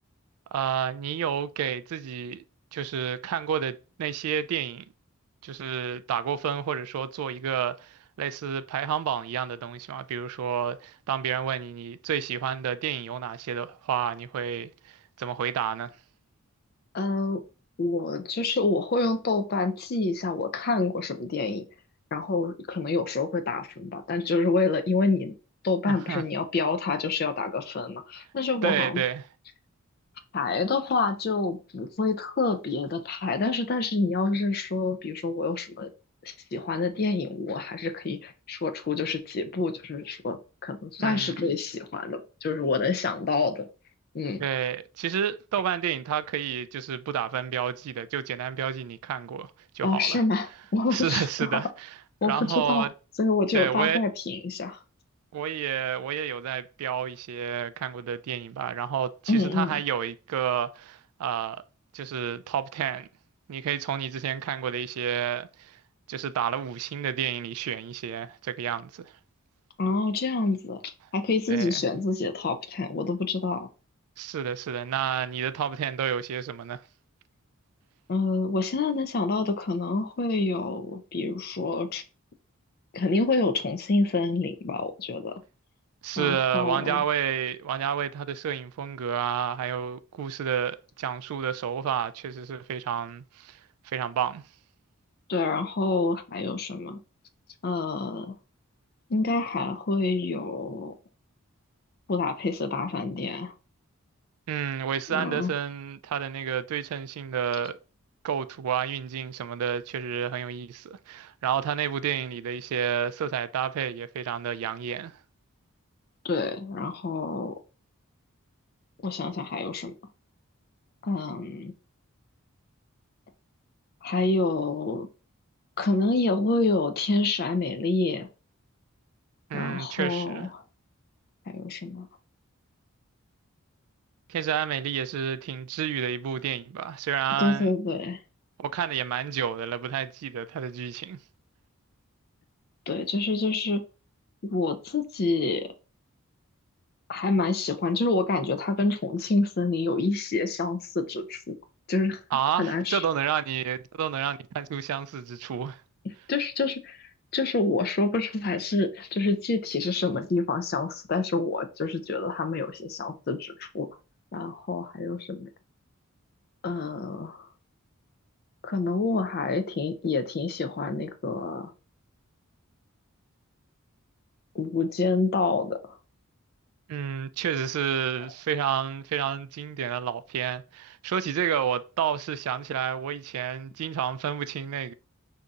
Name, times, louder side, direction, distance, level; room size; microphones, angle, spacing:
voice 1, 0.5-2.4 2.7-4.8 5.4-15.9 25.9-26.2 28.6-29.2 41.0-41.5 44.4-50.2 50.9-51.9 52.2-52.9 53.5-54.0 55.3-61.6 61.9-63.1 63.5-65.8 66.1-69.1 71.5-71.8 74.2-76.8 86.0-93.6 93.8-94.4 104.5-107.8 108.2-115.2 129.5-130.5 134.3-137.7 138.6-141.2 152.3-155.8 176.9-184.9, right 8 dB, 85° right, 0.3 m, -30 dB
voice 2, 16.9-17.4 17.8-21.6 22.1-25.3 25.6-29.0 30.3-35.9 36.2-43.7 44.1-44.4 49.8-51.6 52.2-52.8 53.2-54.8 59.3-59.8 69.8-73.7 78.1-82.0 82.9-85.3 86.2-87.0 95.3-97.0 97.6-98.3 99.1-100.9 102.1-103.5 105.1-105.5 116.2-117.6 119.0-119.9 121.0-121.7 124.0-125.1 125.8-128.3 129.5-130.6 131.5-132.1 137.4-138.2 142.9-143.8 144.4-145.7 147.1-151.5 151.9-152.2 152.6-153.0 156.3-157.0 157.3-163.9 164.3-165.5 166.6-167.5 168.6-171.7 174.5-175.8, left 3 dB, 45° left, 0.4 m, -27 dB
5.0 x 2.7 x 2.4 m
head